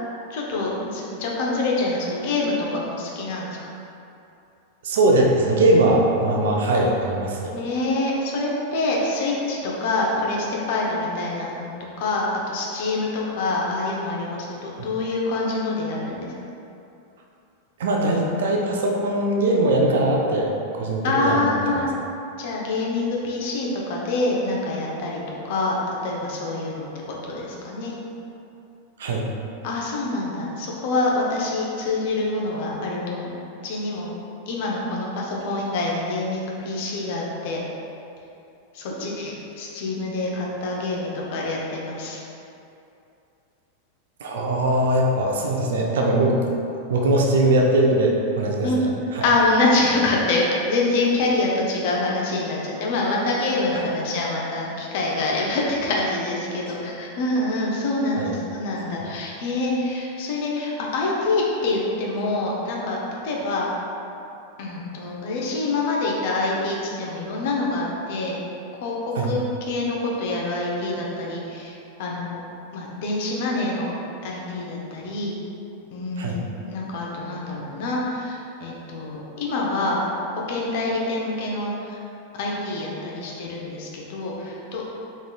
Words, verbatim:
ちょっとず若干ずれちゃいますけど、ゲームとかも好きなんですか？そうですね、ゲームは、まあまあ、はい、わかりますよ。えー、それってスイッチとかプレステファイブみたいなのとか、あとスチームとか、ああいうのありますけど、どういう感じのでやるんですか？まあ、大体パソコンゲームをやるかなって、個人的には思ってまあー、す。じゃあゲーミング ピーシー とかでなんかやったりとか、例えばそういうのってことですかね。はい。あ、そうなんだ。そこは私通じるものがあると思う。うちにも今のこのパソコン以外はゲーミング ピーシー があって、そっちで Steam で買ったゲームとかやってます。ああ、やっぱそうですね。多分僕、僕も Steam でやっているので同じでうん。すね。はい。あ、同じよかったよかった。全然キャリアと違う話になっちゃって、まあまたゲームの話はまた機会があればって感じですけど。うんうん、そうなんだ、はい。そうなんだ。へえ、それで、あ、アイティー って言っても、なんか、例えば、うんと、私今までいた アイティー つってもいろんなのがあって、広はい。告系のことやる アイティー だったり、あの、まあ、電子マネーの アイティー だったり、うーはい。ん、なんかあとなんだろうな。えっと、今は保険代理店向けの アイティー やったりしてるんですけど、ど、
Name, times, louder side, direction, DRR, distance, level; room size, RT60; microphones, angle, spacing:
voice 1, 0.3-3.6 7.5-16.3 21.0-21.9 22.4-27.9 29.6-33.4 33.6-34.1 34.5-37.6 38.7-42.2 48.6-48.8 49.2-63.7 64.6-68.4 68.8-72.4 72.7-75.4 75.9-80.0 80.5-82.0 82.3-84.8, left 2 dB, 50° left, -3 dB, 0.6 m, -26 dB
voice 2, 4.8-7.5 17.8-21.5 29.0-29.3 44.2-46.4 46.9-48.7 49.1-49.3 58.2-58.3 69.2-69.3 76.2-76.4, right 1 dB, 60° right, -1 dB, 0.4 m, -20 dB
3.7 x 3.1 x 2.3 m, 2.7 s
figure-of-eight pair, 90°, 0 cm